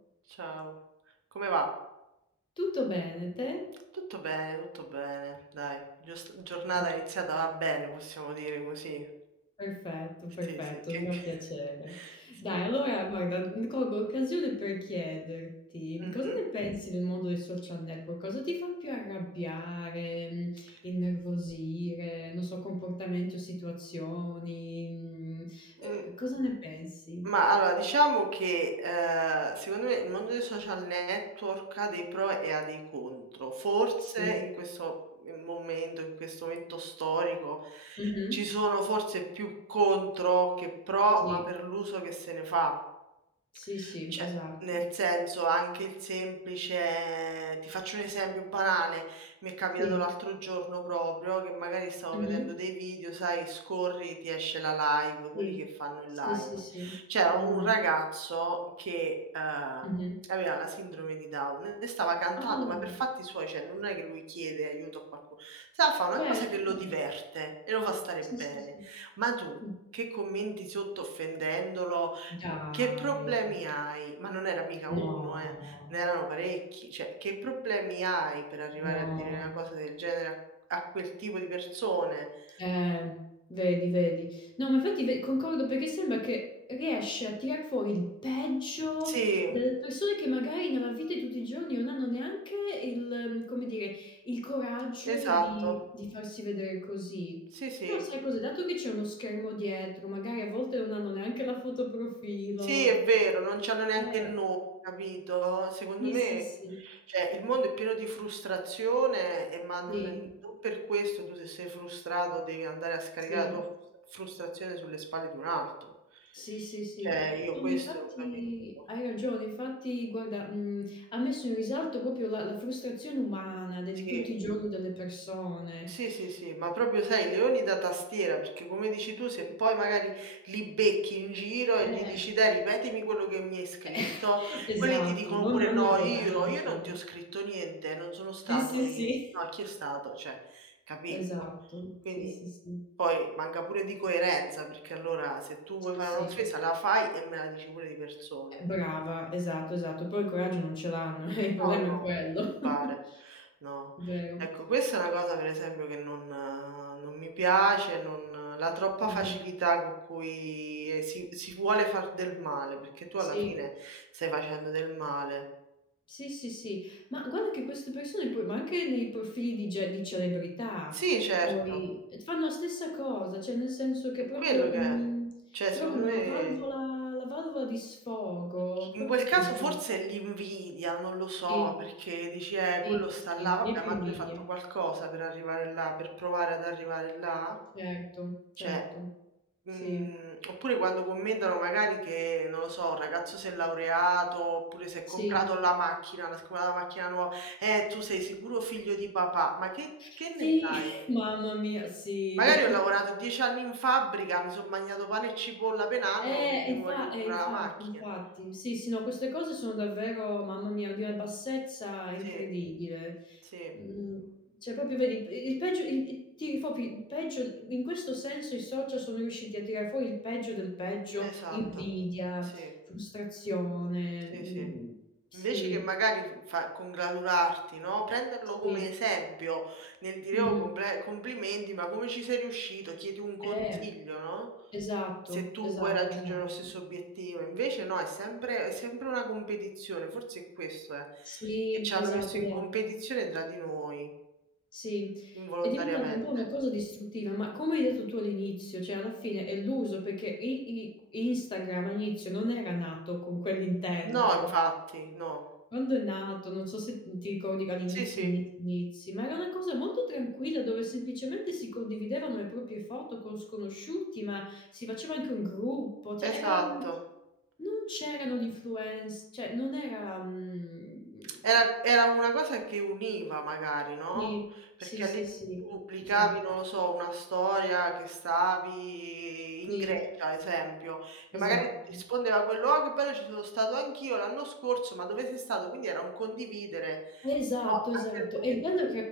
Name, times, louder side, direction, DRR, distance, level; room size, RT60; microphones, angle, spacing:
voice 1, 0.4-0.7 1.3-1.7 4.1-9.0 10.5-10.6 10.9-11.3 11.9-12.2 12.5-12.6 16.0-16.4 25.8-26.0 27.2-34.9 35.2-38.0 38.3-42.7 43.8-44.3 44.6-56.5 56.8-59.9 60.3-64.9 65.4-69.6 69.9-80.3 80.7-82.6 89.1-89.5 95.1-95.8 97.5-98.0 102.6-104.6 104.8-106.4 106.8-113.6 114.1-115.7 117.0-118.3 124.0-124.3 125.9-139.0 139.3-141.2 142.0-142.3 143.0-148.6 151.6-152.0 152.6-152.9 153.3-153.9 154.4-165.4 170.9-171.8 174.4-175.0 175.5-176.6 178.8-184.0 184.4-187.6 188.6-188.8 189.7-199.9 200.2-200.9 202.4-208.0 212.2-212.5 213.5-213.7 221.2-221.6 222.5-222.7 224.3-224.7 225.3-234.5 235.3-241.4 241.8-244.1 245.3-246.4 254.0-255.4 257.9-258.3 266.2-267.0 271.4-274.3 274.8-275.2 275.6-287.0 287.6-288.4 288.8-288.9, right 4 dB, 75° right, 5 dB, 0.4 m, -31 dB
voice 2, 2.6-3.7 6.7-6.8 9.6-27.2 34.2-34.4 38.0-38.4 41.2-41.4 43.5-44.8 49.8-50.0 52.1-52.5 55.3-55.6 56.2-56.9 57.3-57.7 59.8-60.2 62.4-62.9 66.2-66.4 66.7-66.9 68.3-68.9 69.6-69.7 72.3-73.5 74.9-76.0 78.8-79.5 82.6-83.2 83.5-89.2 89.5-97.4 97.9-102.9 104.0-104.3 106.0-106.8 109.9-110.2 113.3-113.6 116.3-117.1 117.5-125.9 129.4-129.5 131.8-132.2 133.8-136.9 138.5-139.3 141.1-142.3 142.6-142.8 145.9-146.4 148.6-152.9 154.0-154.4 159.0-159.3 163.3-163.5 166.1-171.0 171.4-175.3 175.8-179.7 181.5-181.7 182.8-183.1 183.4-184.4 187.7-189.1 189.8-190.1 195.2-195.4 200.0-200.1 200.4-202.5 206.2-213.4 213.7-214.2 214.6-224.9 225.3-225.8 228.6-228.9 230.3-230.6 233.4-233.8 234.7-236.4 241.2-242.6 244.7-254.5 255.7-266.8 267.6-271.4 274.1-274.4 274.8-275.6 276.0-276.3 279.7-280.0 281.3-281.7 287.2-289.0, left 1 dB, 25° left, 2 dB, 0.4 m, -34 dB
3.1 x 2.3 x 3.3 m, 0.88 s
head